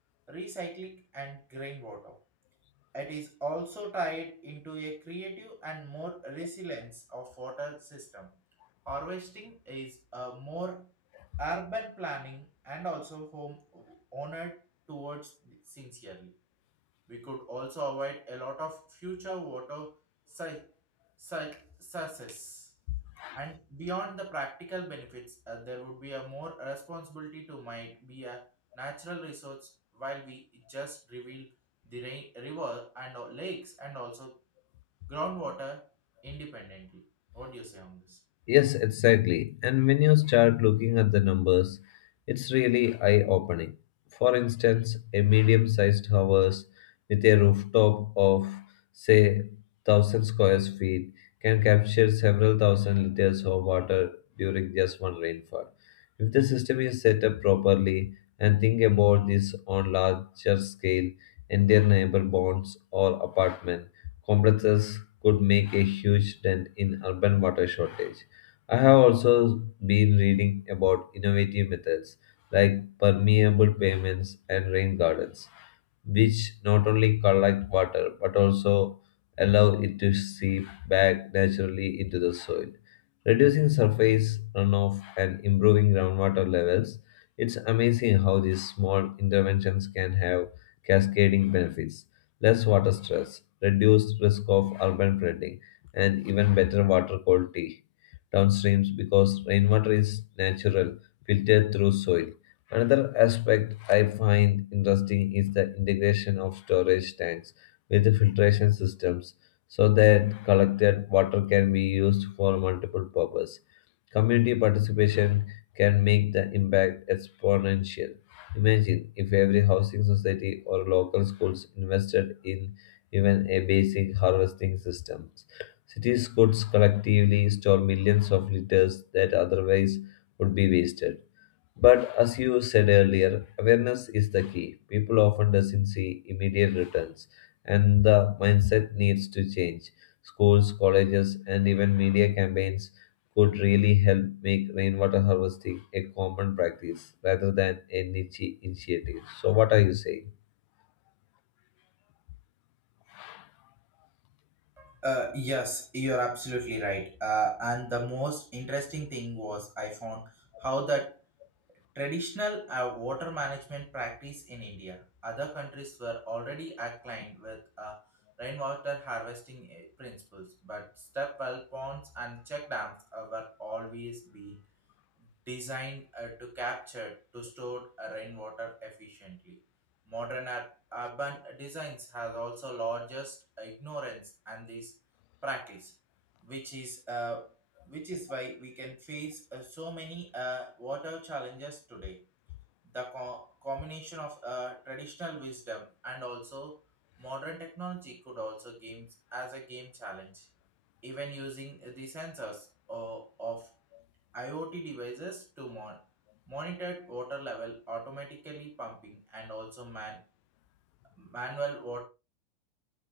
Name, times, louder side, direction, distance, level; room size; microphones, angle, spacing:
voice 1, 0.3-2.1 2.9-8.4 8.8-10.9 11.4-14.6 14.9-16.3 17.1-19.9 20.3-20.7 21.2-22.7 23.3-28.5 28.7-29.7 29.9-31.5 31.9-34.3 35.1-35.8 36.2-37.0 37.3-38.2 154.8-160.3 160.6-161.2 161.9-168.0 168.4-174.6 175.2-179.6 180.1-184.9 185.4-185.9 186.4-187.5 187.9-192.2 192.8-196.8 197.2-200.5 201.0-203.7 204.3-206.0 206.5-210.2 211.2-212.0, right 2 dB, 10° right, 6.7 m, -38 dB
voice 2, 38.5-41.8 42.3-43.8 44.2-46.6 47.1-48.6 49.0-49.5 49.9-51.1 51.4-55.7 56.2-61.1 61.5-63.9 64.3-68.2 68.7-72.1 72.5-75.7 76.1-79.0 79.4-82.8 83.3-87.0 87.4-90.5 90.9-92.0 92.4-95.6 95.9-97.8 98.3-101.0 101.3-102.3 102.7-107.4 107.9-109.3 109.8-113.6 114.1-122.8 123.1-125.7 126.0-130.1 130.4-131.2 131.8-137.1 137.7-139.8 140.4-142.9 143.4-150.2 153.1-153.4, left 19 dB, 50° left, 0.4 m, -24 dB
12.5 x 7.8 x 3.3 m
hypercardioid pair, 115°, 21 cm